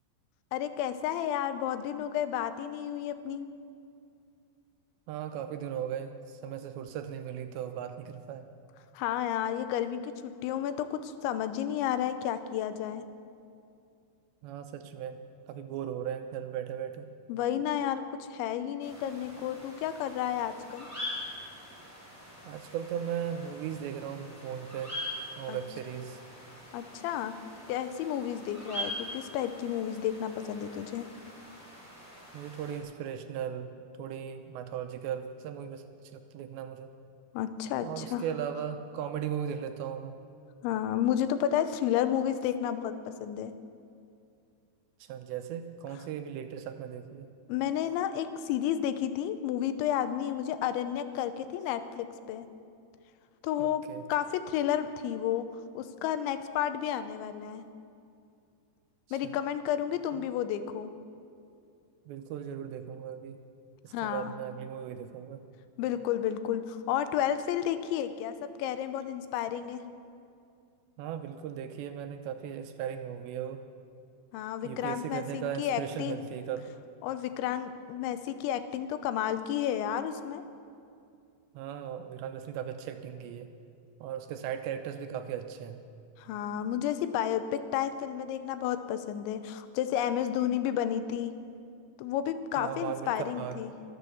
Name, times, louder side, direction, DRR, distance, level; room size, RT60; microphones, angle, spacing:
voice 1, 0.5-3.5 8.9-13.1 17.3-20.9 25.5-25.6 26.7-27.3 27.7-31.1 37.3-38.2 40.6-43.5 47.5-52.5 53.4-55.5 55.8-57.6 59.1-60.9 63.9-64.3 65.8-69.8 74.3-76.3 77.0-80.4 86.2-91.3 92.0-93.7, left 10 dB, 85° left, 10 dB, 3.1 m, -31 dB
voice 2, 5.1-8.4 14.4-15.2 15.5-17.1 22.4-25.0 25.4-26.2 32.3-35.8 36.1-36.9 37.8-40.2 45.0-47.3 53.6-54.0 59.1-59.4 60.1-60.2 62.1-63.4 63.8-65.4 71.0-73.6 74.6-76.8 81.5-83.5 84.0-85.8 92.6-93.6, right 9 dB, 80° right, 7 dB, 2.8 m, -37 dB
sound 1, 18.8-32.8, left 1 dB, 10° left, 4.3 m, -43 dB
23.5 x 8.2 x 7.0 m, 2.4 s
omnidirectional pair, 5.2 m